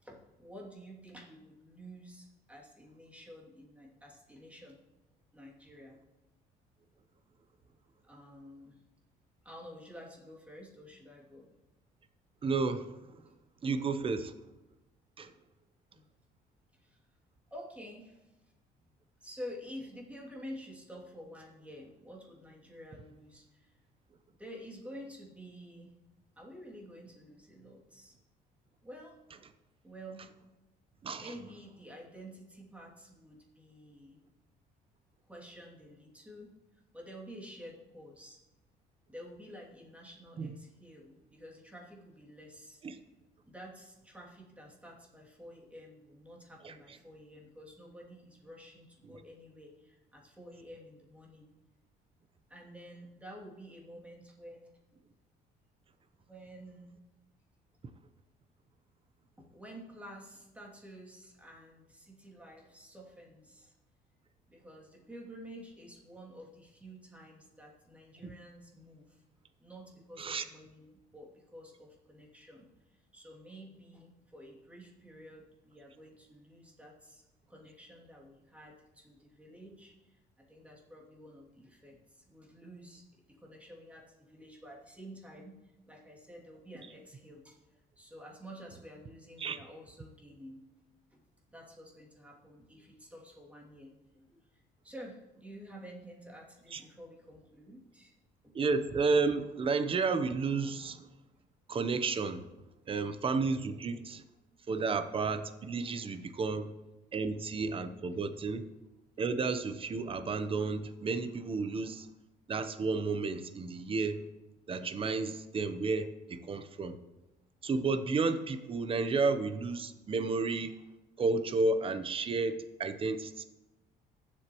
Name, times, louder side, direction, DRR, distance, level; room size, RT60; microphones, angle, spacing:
voice 1, 0.0-4.8 5.3-6.0 8.0-8.8 9.4-11.5 15.9-16.1 16.7-17.0 17.5-18.5 19.2-23.7 24.4-25.9 26.4-28.2 28.8-29.1 29.8-30.2 31.2-34.2 35.3-36.6 36.9-38.4 39.1-42.8 43.5-51.5 52.5-54.8 56.3-57.0 59.4-63.7 64.5-69.2 69.6-87.6 88.0-90.6 91.1-91.2 91.5-98.1 98.4-98.5 102.8-103.1 107.5-107.9, equal, 10° right, -2 dB, 2.7 m, -50 dB
voice 2, 12.4-13.2 13.6-14.3 15.2-15.3 31.0-31.3 40.4-40.5 42.8-43.0 46.6-46.7 68.2-68.3 70.2-70.4 89.4-89.6 96.7-96.8 98.5-101.1 101.7-102.5 102.9-104.2 104.7-106.7 107.1-108.7 109.2-112.1 112.5-114.2 114.7-117.0 117.6-120.7 121.2-123.4, right 4 dB, 30° right, 10 dB, 0.9 m, -32 dB
20.5 x 7.9 x 3.1 m, 1.0 s
cardioid pair, 110°, 17 cm